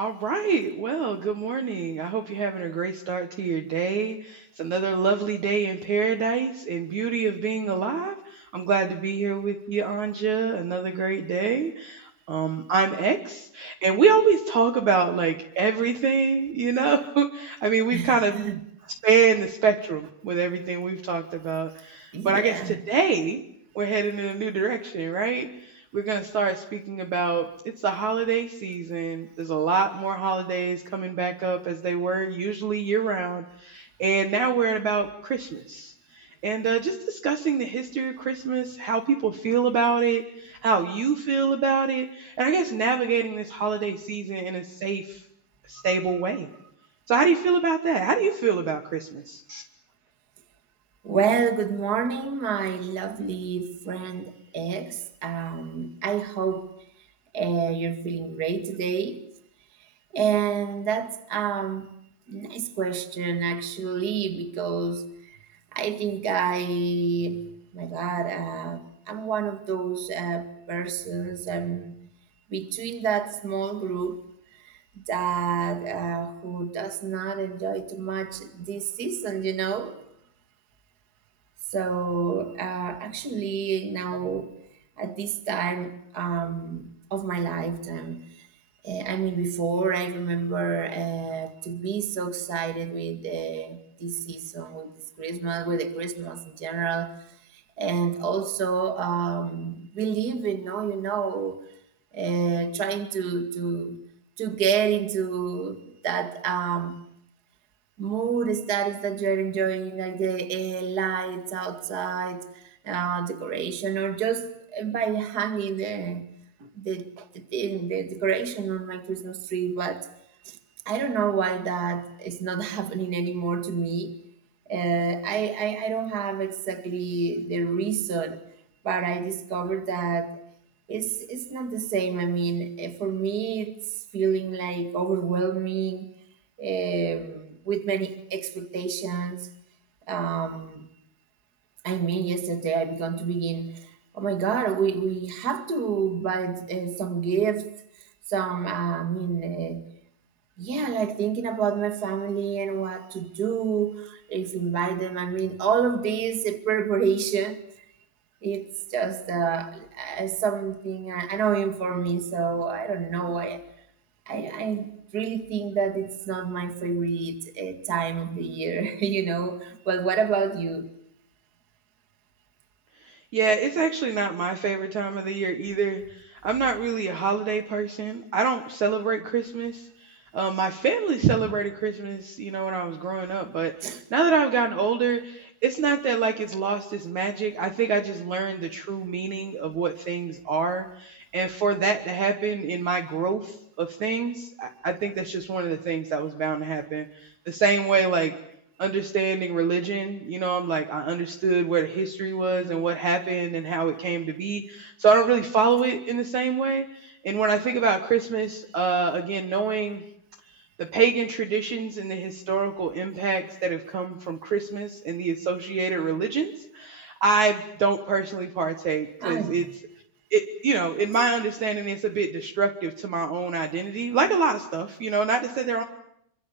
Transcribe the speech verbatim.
All right. Well, good morning. I hope you're having a great start to your day. It's another lovely day in paradise and beauty of being alive. I'm glad to be here with you, Anja. Another great day. Um, I'm X, and we always talk about like everything, you know? I mean, we've kind of spanned the spectrum with everything we've talked about. But I guess Yeah. today we're heading in a new direction, right? We're going to start speaking about it's the holiday season. There's a lot more holidays coming back up as they were usually year round. And now we're at about Christmas. And uh, just discussing the history of Christmas, how people feel about it, how you feel about it, and I guess navigating this holiday season in a safe, stable way. So, how do you feel about that? How do you feel about Christmas? Well, good morning, my lovely friend X. Um, I hope uh, you're feeling great today. And that's um nice question actually because I think I, my God, uh, I'm one of those uh, persons um, between that small group that uh, who does not enjoy too much this season, you know. So uh, actually now at this time um, of my lifetime, uh, I mean before I remember uh, to be so excited with uh, this season, with this Christmas, with the Christmas in general, and also um, believing, no, you know, uh, trying to to to get into that. Um, mood status that you're enjoying, like the uh, lights outside, uh, decoration, or just by hanging the, the, the thing, the decoration on my Christmas tree. But I don't know why that is not happening anymore to me. Uh, I, I, I don't have exactly the reason, but I discovered that it's, it's not the same. I mean, eh, for me, it's feeling like overwhelming um, with many expectations. Um, I mean, yesterday I began to begin. Oh my God, we, we have to buy uh, some gifts, some. Uh, I mean, uh, yeah, like thinking about my family and what to do, if invite them. I mean, all of this uh, preparation, it's just uh, uh, something uh, annoying for me. So I don't know. I, I, I really think that it's not my favorite uh, time of the year, you know. But what about you? Yeah, it's actually not my favorite time of the year either. I'm not really a holiday person. I don't celebrate Christmas. Um, my family celebrated Christmas, you know, when I was growing up, but now that I've gotten older, it's not that like it's lost its magic. I think I just learned the true meaning of what things are. And for that to happen in my growth of things, I I think that's just one of the things that was bound to happen. The same way, like, understanding religion, you know, I'm like, I understood where the history was and what happened and how it came to be. So I don't really follow it in the same way. And when I think about Christmas, uh, again, knowing the pagan traditions and the historical impacts that have come from Christmas and the associated religions, I don't personally partake because I, it's it you know, in my understanding, it's a bit destructive to my own identity, like a lot of stuff, you know, not to say they're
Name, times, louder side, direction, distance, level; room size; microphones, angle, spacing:
voice 1, 0.0-18.6 19.0-23.4 23.8-27.5 27.8-45.2 45.6-46.5 47.1-49.6 173.0-198.3 198.8-210.0 210.8-219.7 220.3-225.8, right 5 dB, 65° right, 1.9 m, -25 dB
voice 2, 17.9-18.6 22.1-22.7 45.8-45.9 51.0-56.7 57.3-59.2 60.1-61.9 62.3-65.4 65.7-72.0 72.5-74.2 74.6-80.0 81.7-84.5 85.0-88.5 88.8-94.9 95.2-97.1 97.5-101.6 102.1-104.0 104.4-107.0 108.0-116.2 116.6-120.1 120.4-120.6 120.8-124.2 124.7-128.4 128.8-130.4 130.9-133.7 134.1-136.1 136.6-139.5 140.1-140.9 141.8-147.7 148.3-149.8 150.6-157.6 158.4-163.6 164.3-170.9 183.8-184.0 219.2-219.6, right 6 dB, 45° right, 1.2 m, -28 dB
27.5 x 25.5 x 7.1 m
omnidirectional pair, 5.3 m